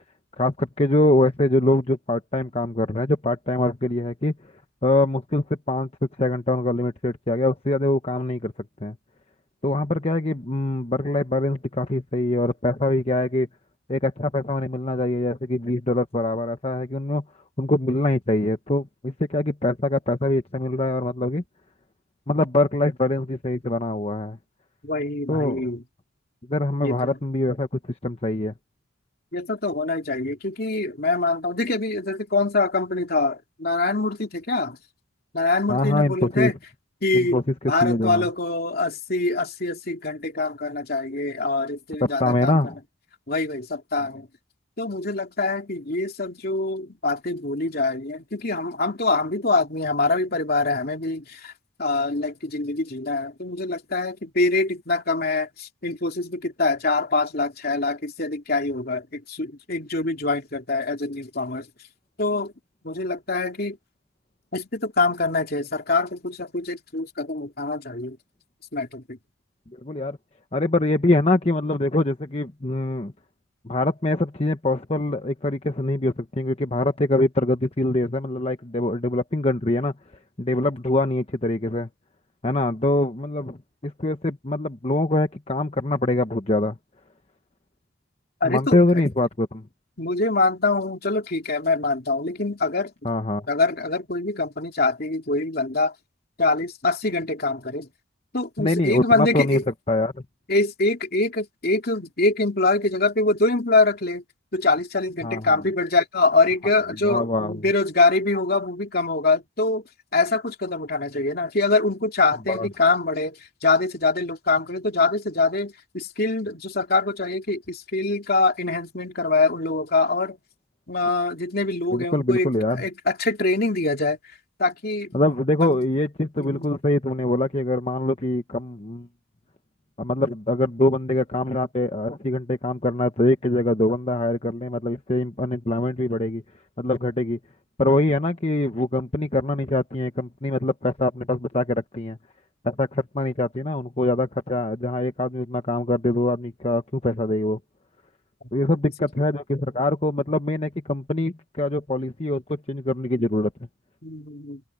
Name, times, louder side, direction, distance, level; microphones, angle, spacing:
voice 1, 0.4-4.3 4.8-5.9 6.2-8.5 8.8-8.9 9.6-13.5 13.9-17.2 17.6-21.4 22.3-24.4 25.3-25.7 26.5-27.7 28.0-28.5 35.7-36.5 37.1-37.4 37.8-38.3 42.0-42.8 69.8-70.2 70.5-73.1 73.6-79.9 80.4-81.9 82.4-83.6 83.8-86.8 88.4-89.6 93.0-93.5 98.6-99.6 99.9-100.2 105.2-105.4 107.0-107.5 112.5-112.7 121.9-122.8 125.1-129.1 130.0-136.4 136.8-137.4 137.8-142.2 142.6-147.6 148.5-153.5, left 2 dB, 30° left, 1.0 m, -23 dB
voice 2, 24.8-25.8 26.8-27.2 29.3-34.8 35.3-36.6 37.0-37.4 37.7-42.6 43.3-44.3 44.8-51.5 51.8-61.7 62.2-62.5 62.8-63.8 64.5-68.2 68.7-69.2 88.4-89.0 90.0-92.9 93.5-95.9 96.4-97.9 98.3-99.6 100.5-104.2 104.5-109.8 110.1-120.4 120.9-124.2 124.6-125.2 125.6-125.8 126.4-126.7 154.0-154.6, left 3 dB, 50° left, 3.0 m, -24 dB
head